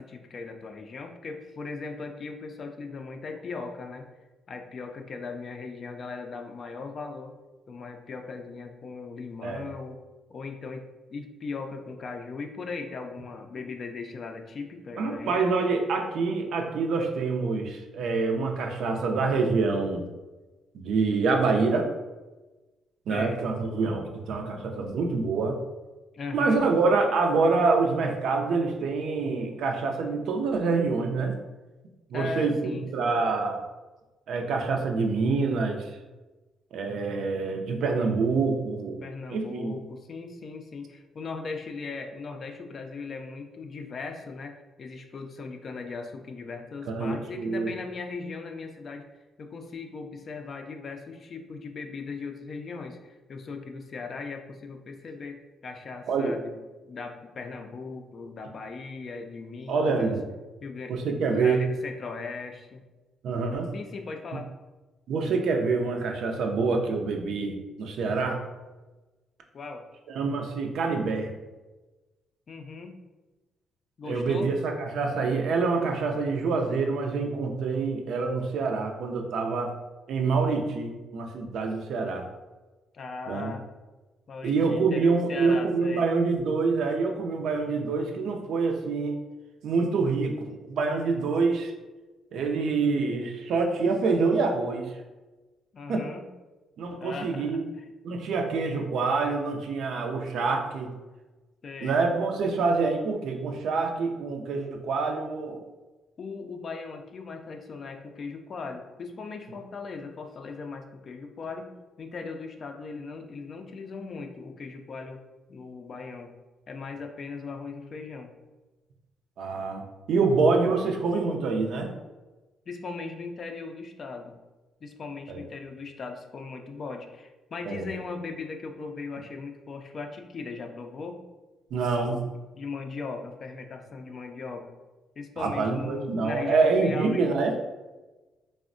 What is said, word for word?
típica aí da tua região? Porque, por exemplo, aqui o pessoal utiliza muito a ipioca, né? A ipioca que é da minha região, a galera dá maior valor. Uma ipiocazinha com limão, é. ou então ipioca com caju. E por aí, tem alguma bebida destilada típica? Rapaz, olha, aqui, aqui nós temos é, uma cachaça da região de Abaíra, né? Que é uma região que tem uma cachaça muito boa. Uhum. Mas agora, agora os mercados eles têm cachaça de todas as regiões, né? Você encontra é, cachaça de Minas, é, de Pernambuco. Pernambuco, enfim. sim, sim, sim. O Nordeste, ele é, o Nordeste do Brasil ele é muito diverso, né? Existe produção de cana-de-açúcar em diversas cana partes. E aqui também na minha região, na minha cidade, eu consigo observar diversos tipos de bebidas de outras regiões. Eu sou aqui do Ceará e é possível perceber cachaça Olha. da Pernambuco, da Bahia, de Minas, Olha, Rio Grande você quer ver? do Centro-Oeste. Uhum. Sim, sim, pode falar. Você quer ver uma cachaça boa que eu bebi no Ceará? Qual? Chama-se Canibé. Uhum. Eu bebi essa cachaça aí. Ela é uma cachaça de Juazeiro, mas eu encontrei ela no Ceará quando eu estava em Mauriti, uma cidade do Ceará. Ah, né? E eu comi um, Ceará, eu comi um baião de dois, aí eu comi um baião de dois que não foi assim muito rico. O baião de dois, ele só tinha feijão e arroz. Uhum. Não consegui, não tinha queijo coalho, não tinha o charque. Né? Como vocês fazem aí com o quê? Com charque, com queijo coalho? O, o baião aqui, o mais tradicional é com queijo coalho, principalmente Fortaleza. Fortaleza é mais com queijo coalho. No interior do estado eles não, eles não utilizam muito o queijo coalho no baião. É mais apenas o arroz e o feijão. Ah, e o bode vocês comem muito aí, né? Principalmente no interior do estado. Principalmente é. no interior do estado se come muito bode. Mas é. diz aí uma bebida que eu provei e eu achei muito forte, foi a tiquira. Já provou? Não. De mandioca, fermentação de mandioca. Principalmente ah, no, não. na região é indígena, né?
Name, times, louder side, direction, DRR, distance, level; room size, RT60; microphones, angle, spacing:
voice 1, 0.0-4.1 4.5-7.3 7.7-10.0 10.3-10.9 11.1-15.4 23.1-23.4 26.1-26.6 32.1-33.2 39.0-49.1 49.4-56.5 56.9-60.2 60.6-61.0 61.3-62.8 63.7-64.5 69.5-69.8 72.5-73.0 74.0-74.5 82.9-83.7 84.3-86.1 95.7-96.2 97.0-97.8 101.6-102.0 106.2-111.7 112.0-115.2 115.5-116.3 116.7-118.3 122.7-124.3 124.8-131.2 131.7-134.7 135.2-137.4, left 4 dB, 50° left, 5 dB, 0.3 m, -38 dB
voice 2, 15.0-20.1 20.7-21.9 23.1-25.6 26.3-31.3 32.1-33.6 34.3-35.9 36.7-39.0 39.3-39.7 46.9-47.7 56.1-56.4 59.7-60.2 60.9-61.6 63.2-63.7 65.1-68.4 70.1-71.3 74.0-79.8 80.1-82.3 83.3-83.5 84.4-89.2 89.6-91.7 92.3-94.9 95.9-96.0 96.8-97.7 98.0-100.9 101.8-105.6 119.4-119.8 120.1-121.9 125.3-125.4 127.7-127.9 131.7-132.2 135.4-137.5, right 4 dB, 75° right, 3 dB, 0.4 m, -26 dB
3.4 x 2.1 x 2.5 m, 1.2 s
cardioid pair, 90°, 0 cm